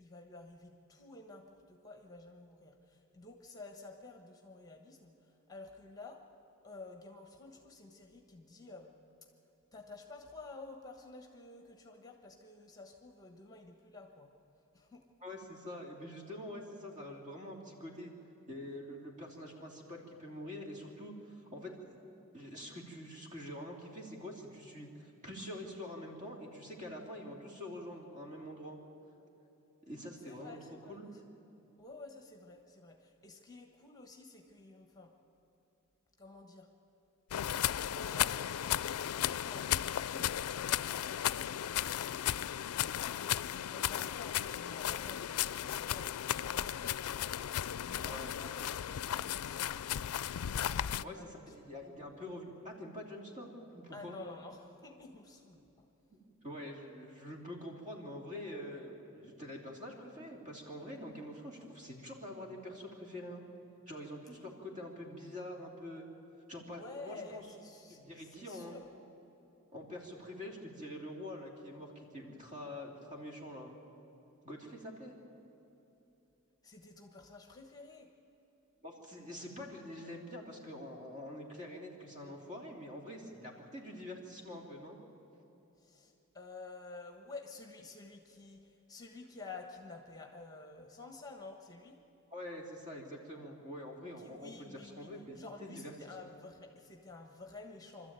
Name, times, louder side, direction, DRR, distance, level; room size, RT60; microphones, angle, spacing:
voice 1, 0.0-6.3 6.6-9.3 9.7-14.4 14.7-15.1 30.2-31.2 31.8-35.2 36.2-36.7 37.8-38.4 39.1-47.4 47.8-50.2 50.7-51.5 53.9-55.9 66.7-68.9 76.6-78.1 85.8-92.0 94.0-98.1, left 3 dB, 15° left, 3 dB, 1.3 m, -51 dB
voice 2, 15.2-18.1 18.5-22.0 22.3-28.8 29.9-30.6 30.9-31.1 48.1-48.3 51.0-54.2 56.1-63.4 63.9-66.1 66.5-67.4 67.9-68.7 69.7-73.7 74.4-75.1 78.8-85.0 92.3-95.9, left 1 dB, 35° right, -1 dB, 3.2 m, -46 dB
sound 1, 37.3-51.0, left 11 dB, 85° left, 0.4 m, -35 dB
25.0 x 13.0 x 9.0 m, 3.0 s
head